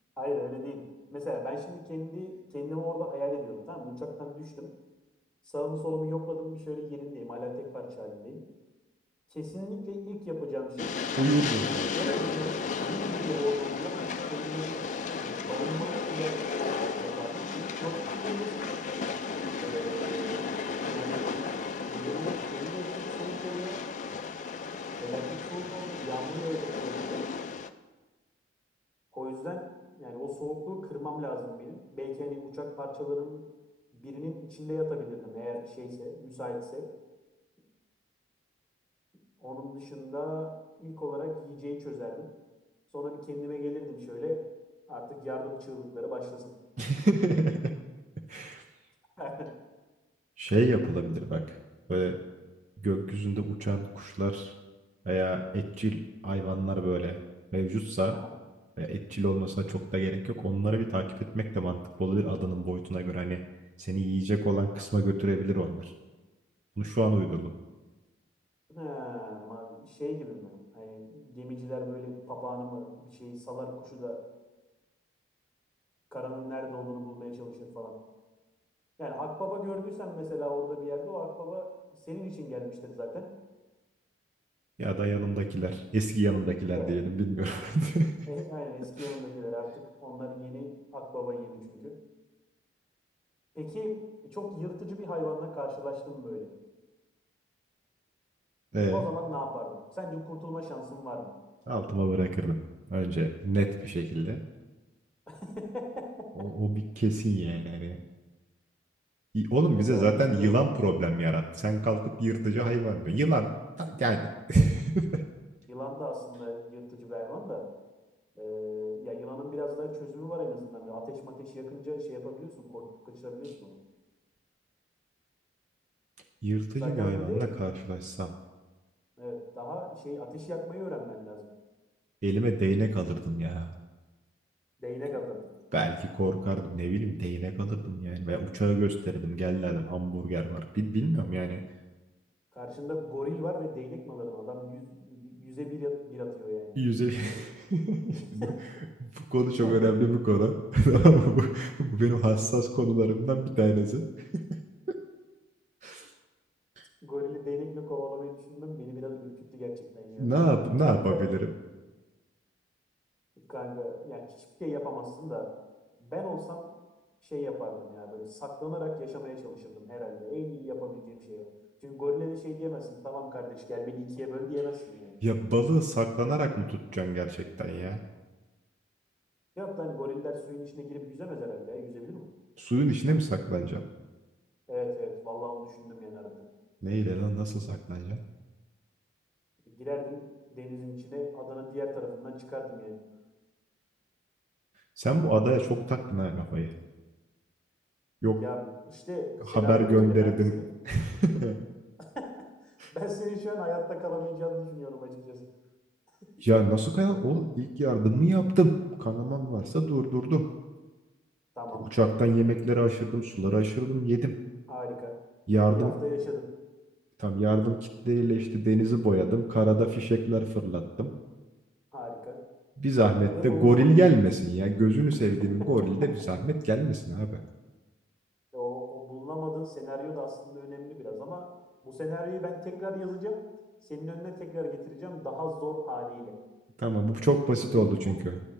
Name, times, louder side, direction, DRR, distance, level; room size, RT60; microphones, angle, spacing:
voice 1, 0.2-0.8 1.1-4.7 5.5-8.4 9.3-10.9 11.7-14.8 15.2-16.4 17.0-18.7 19.6-20.4 20.8-21.4 21.8-23.8 25.0-27.3 29.1-33.4 33.9-36.9 39.4-42.3 42.9-44.4 44.9-46.5 49.2-49.5 58.1-58.3 68.7-74.2 76.1-78.0 79.0-81.7 82.1-83.3 86.7-87.0 88.3-92.0 93.5-96.5 98.9-101.3 105.3-106.1 109.7-110.6 114.5-114.7 115.7-117.7 118.3-123.7 126.7-127.5 129.2-131.5 134.8-135.4 142.5-146.8 148.1-148.6 149.6-150.0 157.0-160.3 161.1-161.3 163.5-164.3 164.6-165.5 166.0-166.7 167.2-171.5 171.8-175.1 179.6-182.3 184.7-186.5 189.8-193.0 198.4-200.7 202.0-205.5 211.6-211.9 214.7-215.2 215.7-216.5 221.9-222.4 223.3-224.0 225.4-225.7 228.5-231.5 231.8-233.4 233.9-236.4 237.6-238.1, left 1 dB, 5° left, -1 dB, 1.2 m, -37 dB
Train, 10.8-27.7, left 5 dB, 40° left, 0.3 m, -34 dB
voice 2, 11.2-11.9 46.8-47.7 48.3-48.6 50.4-51.4 51.9-52.2 52.8-54.5 55.1-57.2 57.5-58.2 58.8-61.1 61.3-63.4 63.8-65.8 66.8-67.5 84.8-88.3 89.0-89.2 98.7-99.0 101.7-102.6 102.9-104.4 106.4-108.0 109.3-115.2 126.4-128.3 132.2-133.7 135.7-141.6 146.8-148.5 149.0-154.4 154.9-155.0 155.8-156.1 160.2-161.4 175.2-178.0 182.6-183.8 186.8-188.2 195.0-196.7 198.2-198.4 199.5-200.5 200.9-201.6 202.8-202.9 206.4-208.7 209.0-210.4 211.8-214.3 215.5-215.9 217.2-217.8 218.0-221.1 222.8-227.4 236.8-238.4, right 2 dB, 40° right, 5 dB, 0.5 m, -26 dB
11.5 x 9.8 x 3.2 m, 1.2 s
head